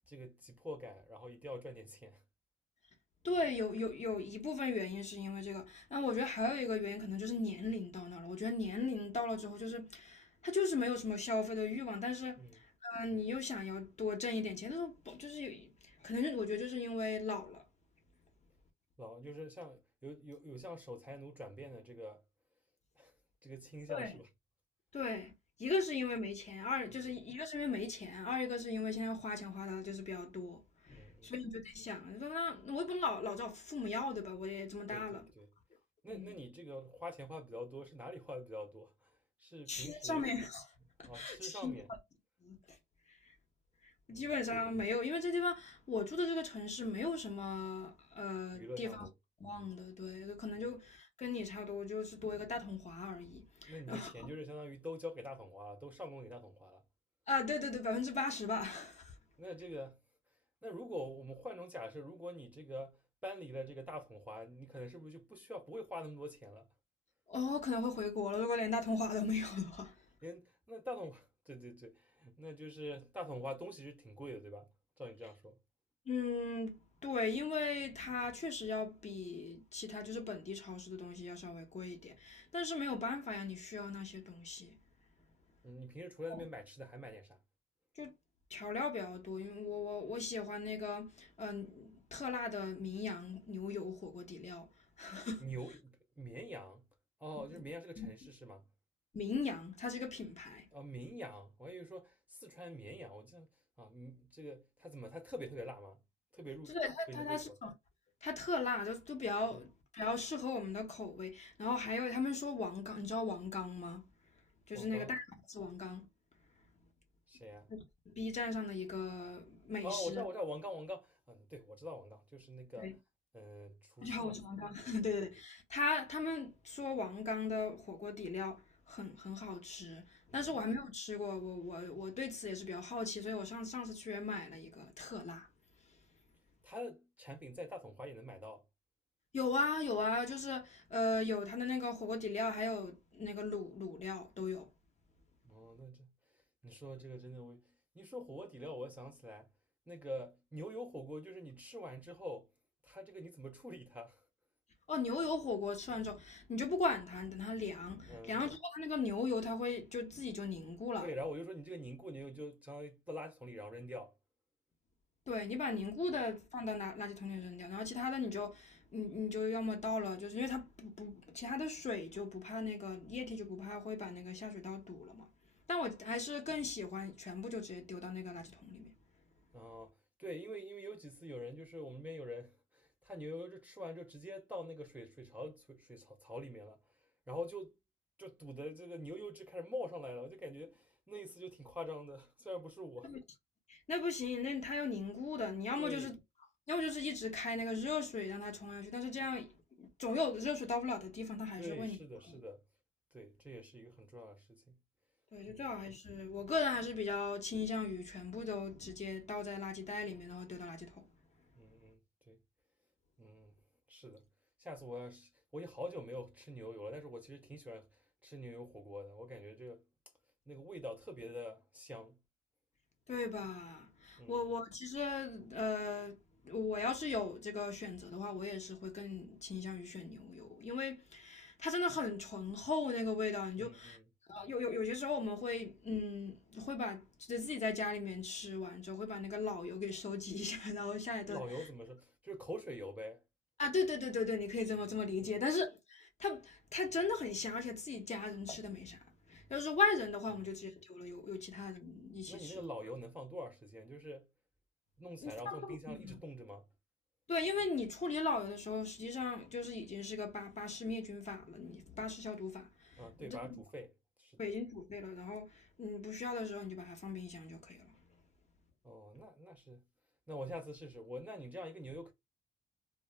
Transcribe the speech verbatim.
这个急迫感，然后一定要赚点钱。对，有有有一部分原因是因为这个，那我觉得还有一个原因可能就是年龄到那了。我觉得年龄到了之后，就是他就是没有什么消费的欲望，但是，嗯嗯、呃你又想要多挣一点钱，但是不就是有可能就我觉得就是因为老了。老就是像有有有向守财奴转变的这个这个倾向是吧？对对，一个是因为没钱，二就是一个是因为没钱，二一个是因为现在花钱花的就是比较多，嗯嗯，所以你就得想，说那我也不能老老找父母要对吧？我也这么对大了。对对。那那你这个花钱花的比较多，是哪里花的比较多？是平吃上面 时啊吃上面？基本上没有，因为这地方我住的这个城市没有什么呃娱乐地方好项目？逛的，对，可能就跟你差不多，就是多一个大统华而已。那你的钱就是相当于都交给大统华了，都上供给大统华了。啊，对对对，百分之八十吧。那这个，那如果我们换种假设，如果你这个搬离了这个大统华，你可能是不是就不需要不会花那么多钱了？哦，可能会回国了，如果连大统华都没有的话。连那大统华，对对对，那就是大统华东西是挺贵的，对吧？照你这样说，嗯，对，因为它确实要比其他就是本地超市的东西要稍微贵一点，但是没有办法呀，你需要那些东西，嗯，你平时除了那边买吃的，还买点啥？就调料比较多，因为我我我喜欢那个嗯、特辣的名扬牛油火锅底料，牛、绵阳，哦，就是绵阳是个城市是吗？名扬它是一个品牌，哦，绵阳，我还以为说四川绵阳，我这啊，嗯，这个它怎么它特别特别辣吗？特别入对，口，它它它是可以入口。它特辣，就就比较比较适合我们的口味。然后还有他们说王刚，你知道王刚吗？就是那个大王刚孩子王刚谁呀、，B 站上的一个美哦，我知道，食，我知道王刚，王刚，嗯，对，我知道王刚，就是那个，对，嗯、厨师嘛。叫我是王刚，对对对，他他们说王刚的火锅底料很很好吃，但是我还没有吃过，我我我对此也是比较好奇，所以我上上次去也买了一个特辣。他的产品在大统华也能买到。有啊有啊，就是呃有它的那个火锅底料，还有那个卤卤料都有。哦，那这你说这个真的我，你说火锅底料，我想起来那个牛油火锅，就是你吃完之后，它这个你怎么处理它？哦，牛油火锅吃完之后，你就不管它，你等它凉，凉了之嗯，后它那个牛油它会就自己就凝固对，了。然后我就说你这个凝固牛油就相当于倒垃圾桶里，然后扔掉。对，你把凝固的放到垃垃圾桶里扔掉，然后其他的你就你你就要么倒了，就是因为它不不其他的水就不怕那个液体就不怕会把那个下水道堵了嘛。但我还是更喜欢全部就直接丢到那个垃圾桶里面。哦，对，因为因为有几次有人就是我们那边有人，他牛油就吃完就直接到那个水水槽水水槽槽里面了，然后就就堵的这个牛油汁开始冒上来了，我就感觉那一次就挺夸张的，虽然不是我。那不行，那它要凝固的，你要么就是，对，要么就是一直开那个热水让它冲下去，但是这样总有热水到不了的地方，它还是对，会凝。是的，是的，对，这也是一个很重要的事情。对，就最好还是我个人还是比较倾向于全部都直接倒在垃圾袋里面，然后丢到垃圾桶。嗯嗯，对，嗯，是的。下次我要是我已经好久没有吃牛油了，但是我其实挺喜欢吃牛油火锅的，我感觉这个那个味道特别的香。对吧？我嗯，我其实呃，我要是有这个选择的话，我也是会更倾向于选牛油，因为它真的很醇厚那个味道，你就嗯嗯，呃有有有些时候我们会嗯会把就自己在家里面吃完之后会把那个老油给收集一下，然后下一顿老油怎么说？就是口水油呗。啊，对对对对对，你可以这么这么理解，但是它它真的很香，而且自己家人吃的没啥，要是外人的话，我们就直接丢了，有有其他人一起吃。那你那个老油能放多少时间？就是弄起来，然后放冰箱里一直冻着吗？对，因为你处理老油的时候，实际上就是已经是个巴巴氏灭菌法了，你巴氏消毒法，啊，对，把它煮沸。是的。对已经煮沸了，然后你不需要的时候你就把它放冰箱就可以了。哦，那那是，那我下次试试。我，那你这样一个牛油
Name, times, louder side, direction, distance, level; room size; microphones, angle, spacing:
voice 1, 0.1-2.2 12.4-12.6 19.0-22.2 23.0-23.1 23.4-24.3 27.0-27.1 30.9-31.3 34.9-35.5 36.0-40.3 41.0-42.0 44.1-44.3 48.5-49.1 53.7-56.8 59.4-60.0 60.6-66.7 70.2-74.7 75.0-75.6 85.6-87.4 95.4-96.9 97.2-98.6 100.7-103.5 103.8-106.0 106.3-106.8 107.1-107.6 109.5-109.6 114.7-115.2 117.3-117.7 119.8-123.0 123.3-124.4 124.8-124.9 130.3-130.5 136.6-138.6 145.4-146.1 146.6-147.7 148.0-149.5 149.9-152.5 152.8-154.2 158.1-158.4 161.0-164.1 179.5-179.9 180.2-186.8 187.3-187.7 188.2-193.1 195.8-196.1 201.6-202.6 203.1-204.8 205.5-205.6 211.5-212.0 212.3-212.4 213.2-213.5 213.9-214.3 214.6-219.8 220.5-222.2 224.2-224.5 233.6-234.0 241.3-243.2 245.2-245.4 252.3-254.3 255.0-256.6 263.0-263.9 264.2-264.4 268.8-269.8 270.3-272.1, equal, 10° right, 0.5 m, -46 dB
voice 2, 3.2-17.6 23.9-24.1 24.9-25.3 25.6-35.3 36.1-36.3 39.7-40.7 41.0-41.8 42.4-42.6 44.1-49.1 49.4-54.1 57.3-59.1 67.3-69.9 76.1-76.7 77.0-84.8 86.3-86.4 88.0-88.1 88.5-94.7 95.0-95.5 97.4-97.5 98.0-98.1 99.1-100.7 106.7-107.7 108.2-114.0 114.7-116.1 117.7-120.2 122.8-123.0 124.0-128.6 128.9-135.5 139.3-144.7 154.9-161.1 165.3-175.3 175.7-178.9 193.0-193.2 193.7-196.2 196.7-199.5 199.8-202.0 205.3-211.1 223.1-226.2 226.4-234.0 234.3-241.4 243.6-249.0 249.3-252.6 255.2-256.2 257.3-263.6 264.4-268.0, left 4 dB, 35° left, 0.7 m, -38 dB
2.1 x 2.0 x 3.1 m
cardioid pair, 90°, 20 cm